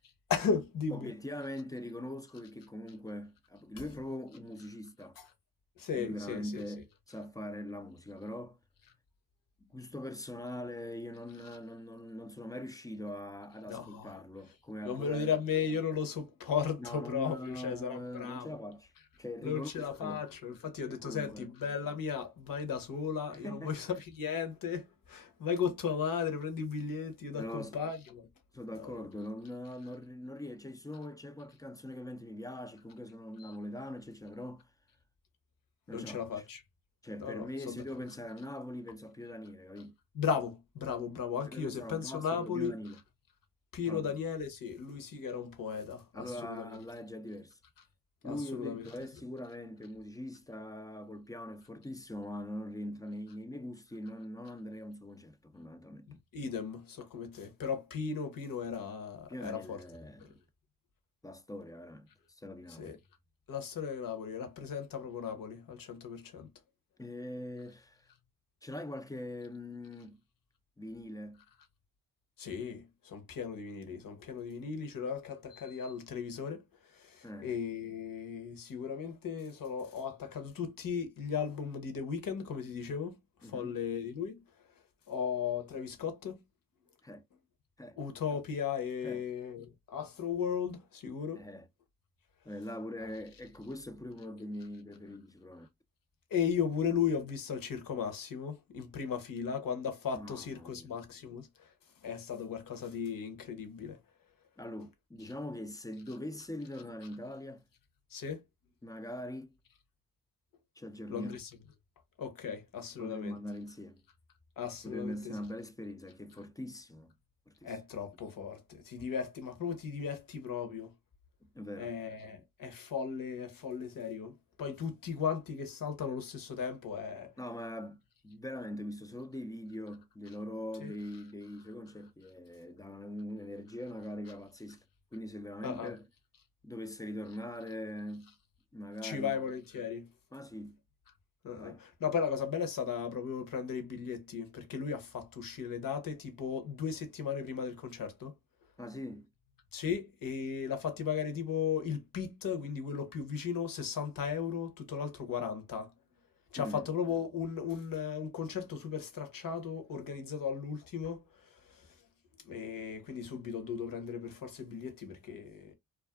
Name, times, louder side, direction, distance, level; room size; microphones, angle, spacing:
voice 1, 0.3-1.1 5.2-5.3 5.8-6.6 13.7-14.1 14.8-18.5 19.4-28.3 28.8-29.0 33.4-33.5 35.9-36.6 37.2-37.8 40.1-42.7 43.7-46.8 48.2-48.9 56.1-59.8 62.8-63.0 63.5-66.5 72.4-76.6 76.9-83.2 83.5-84.4 85.1-86.4 88.0-91.4 96.3-101.7 102.0-104.0 108.1-108.4 111.1-111.5 112.2-113.4 114.6-115.4 117.6-120.9 121.8-124.3 124.6-127.3 130.8-130.9 135.6-135.9 139.0-140.1 141.4-148.3 149.7-155.9 156.5-161.2 161.7-161.9 162.4-165.7, left 7 dB, 55° left, 0.9 m, -36 dB
voice 2, 0.9-5.2 6.0-8.6 9.6-15.4 16.8-18.9 19.2-20.2 20.9-21.5 23.3-23.8 27.3-27.8 28.5-34.7 35.9-36.4 37.0-39.9 41.4-43.0 43.9-44.1 46.1-47.6 48.2-56.1 59.3-60.3 61.2-63.0 67.0-68.1 68.6-70.2 70.8-71.4 77.2-77.6 83.4-83.8 87.0-87.2 87.8-88.0 89.0-89.2 91.3-91.7 92.4-95.7 100.1-100.9 104.6-107.6 108.8-109.5 110.8-111.4 113.0-114.0 114.8-117.2 117.5-117.8 121.5-121.9 127.4-134.8 135.1-136.1 136.6-138.3 138.7-139.4 140.3-140.8 141.5-141.8 148.8-149.3 156.6-156.9, left 1 dB, 10° left, 0.4 m, -42 dB
2.4 x 2.3 x 2.3 m
supercardioid pair, 45°, 41 cm